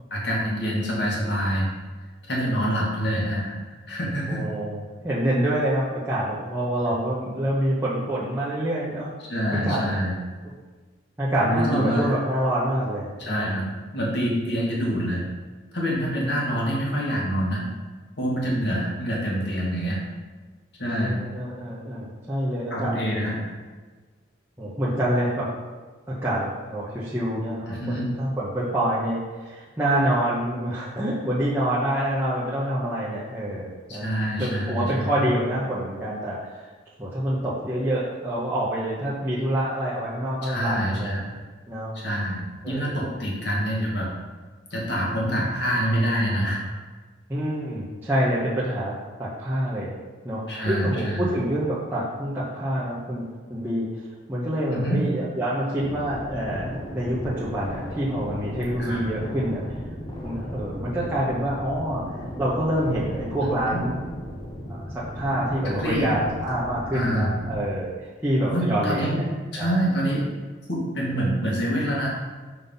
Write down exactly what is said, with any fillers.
อากาศเย็น ๆ สบาย ๆ แทบจะนอนหลับไปเลยครับ โอ้ เห็น เห็นด้วยเลยครับ อากาศพอเราเริ่ม เริ่มมีฝน ๆ มาเรื่อย ๆ เนาะ ใอากาศ ช่ ๆ อากาศหน้ารรู้ส้ึกวมันก็่า แบบหน้าร้อนมากเลย ใช่ครับ เหมือนตีน เตียงจะดูดเลย ถ้าเป็น ถ้าเป็นหน้าร้อนนี่ไม่ค่อยอยากนอนนะ เพราะว่ามันจะเหงื่อ เหงื่อเต็มเตียง อย่างเงี้ย ใช่ เออ ๆ ๆ ๆ ใช่เลย อากาศ คุณเองอะครับ? โอ้โฮ เหมือนกันเลยแบบอากาศโอ้โฮ ชิล ๆ เงี้ยคอรัืบ ฝน อฮึ ถ้าฝนปรอย ๆ นี่น่านอน บนที่นอนได้แน่นอน ไม่ต้องทำอะไรเนี่ย เออ นใชะ เป็น ผมว่าเป็น่ ข้อๆ ๆ ดีของหน้าฝนเหมือนกัน แต่ โอ้โฮ ถ้ามันตกเยอะ ๆ เราก็ออกไป ถ้ามีธุระอะไรออกไปข้างนอกก็ใชลำบากเหมือนกั่ น เนาะ ๆ ใช่ เยิ่งถ้าตกออ ติดกันเนี่ย เดี๋ยวแบบจะตากพงตากผ้านี่ไม่ได้เลยนะ อืม ใช่เลย เป็นปัญหาตากผ้าเลยเนาะ ใเฮ้ย โอ้โฮ ช่ พูดๆ ถึงเรื่องแบบตากพงตากผ้าเนาะคุณ คุณบี มันก็เลยแอบือฮบให้ึ ย ย้อนมาคิดว่า เอ่อ ในยุคปัจจุบันอะที่พอมันมีเทคโนโลยครีับ เยอะขึ้นน่ะ อืม เอ่อ มันก็กลายเป็นว่า อ๋อ เราก็เริ่มเห็นไอ้พวกร้าน อ่า ซักผ้าที่แบซบักรบรีด ริการผ้ามากขอึ้นา นะ เออ ที่แบเบฮ้ย หยอดเหรตอนีียญ นี้ ใช่ ตอนนี้ผุดเป็นเหมือน เหมือนเซเว่นแล้วนะ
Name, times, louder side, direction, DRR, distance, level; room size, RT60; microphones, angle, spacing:
voice 1, 0.1-1.7 2.3-3.5 3.9-4.4 9.3-10.1 11.4-12.1 13.2-13.6 13.9-15.2 15.7-17.6 18.2-20.0 20.8-21.2 22.7-23.6 27.7-28.1 33.9-35.2 40.4-41.3 41.9-44.1 44.7-46.6 50.5-51.3 54.7-55.0 58.8-59.0 63.4-63.8 65.6-66.1 66.9-67.3 68.5-69.2 69.5-70.3 70.7-72.2, equal, 60° left, -4 dB, 1.8 m, -26 dB
voice 2, 4.3-9.1 9.6-9.8 11.2-13.5 16.5-16.6 20.8-22.9 24.6-25.5 26.1-34.1 34.4-36.6 37.0-41.2 41.7-41.9 42.6-43.2 47.3-48.9 49.2-49.9 50.2-53.2 53.5-53.9 54.3-56.7 56.9-59.8 60.2-63.9 64.7-69.3 69.6-69.8, right 1 dB, 10° right, -9 dB, 0.8 m, -26 dB
sound 1, 55.8-67.7, equal, 25° left, 0.6 m, -35 dB
5.3 x 4.0 x 5.4 m, 1.3 s
head